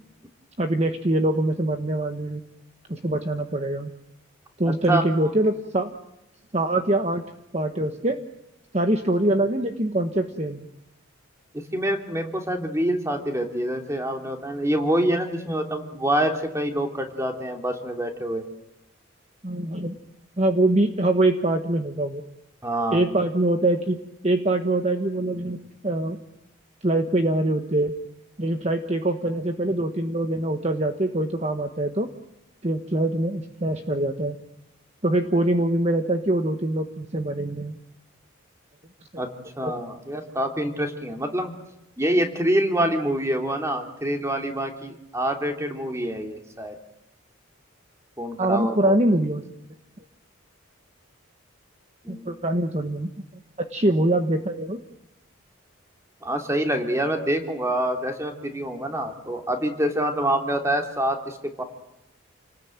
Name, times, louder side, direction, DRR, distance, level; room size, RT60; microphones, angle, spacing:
voice 1, 0.6-2.4 2.9-3.9 4.6-5.9 6.5-7.2 7.5-8.2 8.7-10.7 19.4-20.0 20.4-22.2 22.9-24.0 24.2-26.2 26.8-27.9 28.4-32.1 32.6-34.3 35.0-37.8 39.6-39.7 48.4-49.4 52.1-53.1 53.6-54.8, right 1 dB, 30° right, 6 dB, 1.4 m, -24 dB
voice 2, 4.7-5.3 11.5-18.5 22.6-23.0 39.2-39.3 39.6-41.5 42.0-46.8 48.2-48.9 52.0-52.3 56.2-61.6, right 1 dB, 15° right, 4 dB, 3.0 m, -26 dB
29.5 x 20.0 x 9.1 m, 0.86 s
head